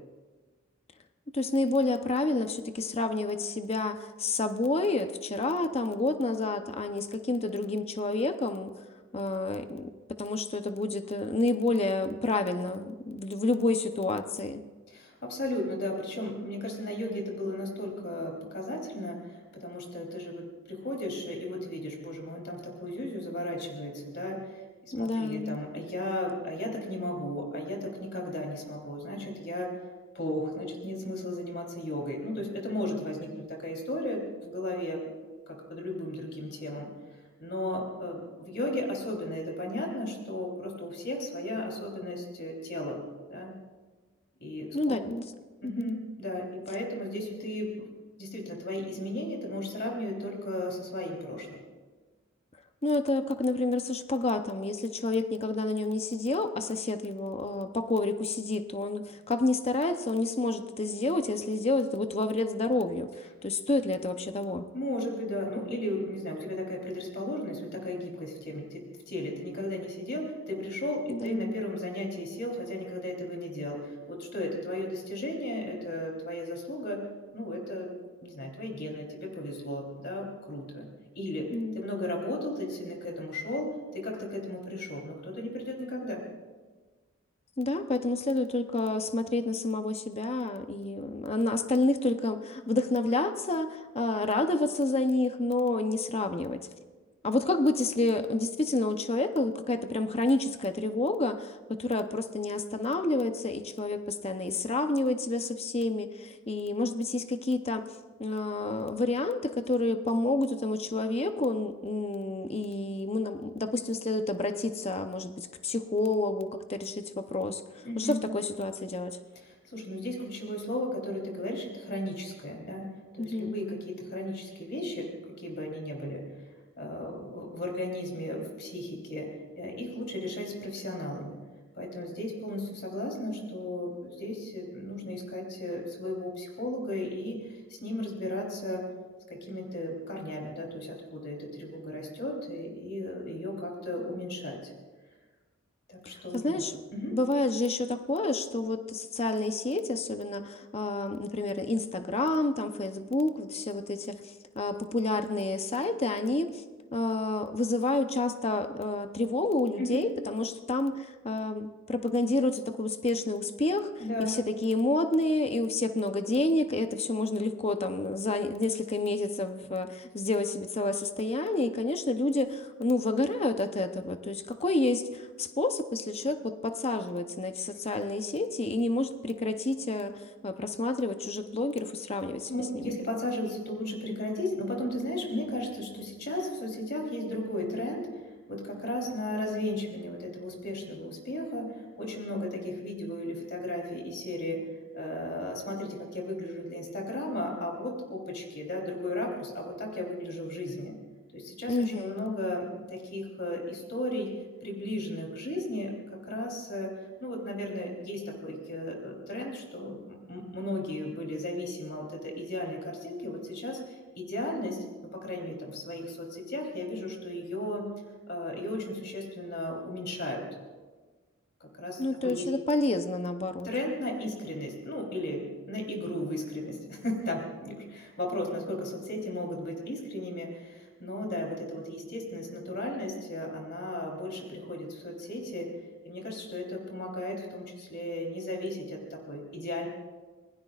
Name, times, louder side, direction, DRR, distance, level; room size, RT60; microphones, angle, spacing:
voice 1, 1.3-8.7 9.1-14.6 24.9-25.6 44.7-45.2 45.6-45.9 52.8-64.7 71.1-71.5 81.5-81.8 87.6-96.7 97.2-107.9 108.2-119.2 123.2-123.5 146.1-146.7 147.1-156.6 156.9-163.9 164.3-182.9 201.7-202.3 222.0-223.7, left 2 dB, 30° left, 8 dB, 0.7 m, -29 dB
voice 2, 14.9-29.7 30.1-35.0 35.5-36.9 37.4-43.0 43.3-43.5 44.4-45.0 45.6-47.9 48.2-51.6 64.7-77.0 77.3-77.9 78.2-80.9 81.2-86.2 117.8-118.2 119.3-122.9 123.1-126.2 126.8-131.4 131.8-138.8 139.3-144.7 145.9-147.2 159.8-160.0 164.0-164.4 182.5-194.7 194.9-201.0 201.3-204.3 204.6-205.9 206.3-206.9 207.2-217.9 218.3-220.5 221.6-222.5 223.6-235.7 236.0-239.9, left 1 dB, 50° left, 1 dB, 3.6 m, -35 dB
27.0 x 20.0 x 2.4 m, 1.3 s
head